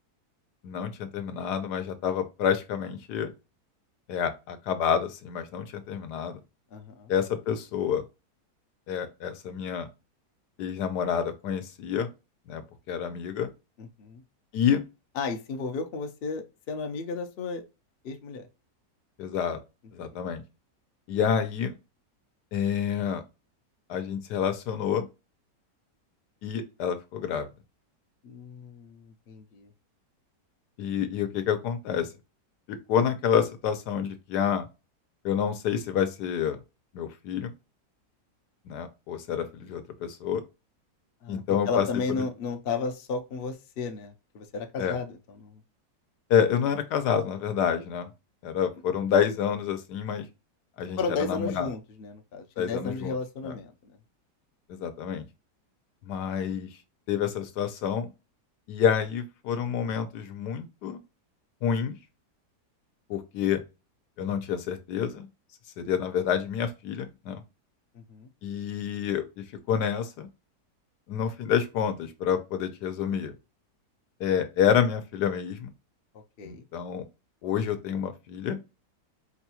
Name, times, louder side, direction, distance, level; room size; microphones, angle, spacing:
voice 1, 0.6-3.3 4.1-6.4 7.1-8.0 8.9-9.9 10.6-12.1 12.5-13.5 14.5-14.8 19.2-19.6 19.9-20.4 21.1-21.8 22.5-23.2 23.9-25.0 26.4-27.5 30.8-32.1 32.7-34.7 35.2-36.6 36.9-37.5 38.7-40.4 41.3-41.9 44.8-45.0 46.3-48.1 48.4-50.3 50.8-51.7 52.6-53.1 53.4-53.5 54.7-55.3 56.1-56.7 57.1-58.1 58.7-61.0 61.6-61.9 63.1-63.6 64.2-65.3 65.8-67.4 68.4-70.3 71.1-73.3 74.2-75.7 76.4-77.0 77.4-78.6, left 8 dB, 75° left, 1.3 m, -28 dB
voice 2, 6.7-7.1 13.8-14.2 15.1-17.6 18.0-18.5 20.0-20.2 28.2-29.7 41.2-45.6 51.0-53.7 67.9-68.3 76.4-76.6, left 4 dB, 55° left, 0.6 m, -34 dB
4.9 x 2.3 x 2.9 m
omnidirectional pair, 1.8 m